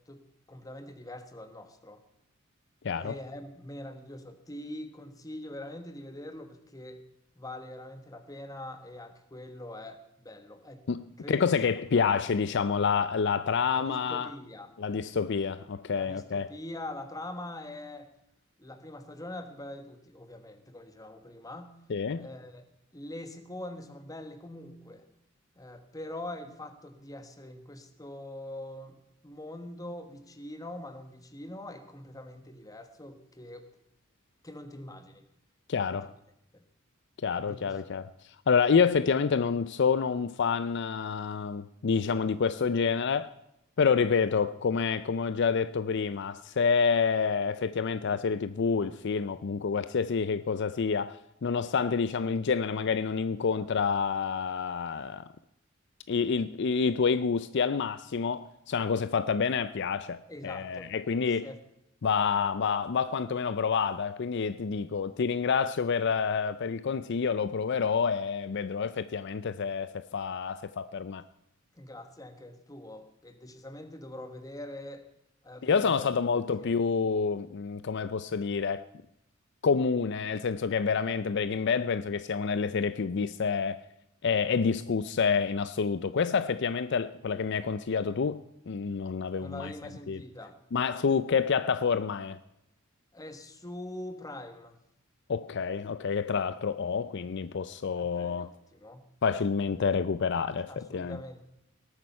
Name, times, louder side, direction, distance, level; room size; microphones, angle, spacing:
voice 1, 0.5-2.0 3.0-7.0 7.4-10.8 11.2-11.6 11.9-12.1 13.8-14.7 16.0-18.1 18.6-21.8 22.1-22.6 22.9-25.1 25.6-29.0 29.2-33.7 34.4-35.2 36.5-36.6 37.3-37.7 60.3-60.9 61.4-61.6 71.8-75.0 75.4-76.1 76.6-76.7 89.4-90.6 93.1-94.8 98.0-99.0 100.7-101.4, left 1 dB, 15° left, 1.4 m, -43 dB
voice 2, 2.8-3.2 10.9-14.3 14.8-16.5 21.9-22.3 35.7-36.1 37.2-43.3 43.8-55.3 56.1-61.5 62.0-71.2 75.6-78.8 79.6-83.8 84.2-89.7 90.1-90.2 90.7-92.4 95.3-98.5 99.2-101.2, left 5 dB, 55° left, 0.5 m, -28 dB
19.0 x 8.9 x 5.5 m
head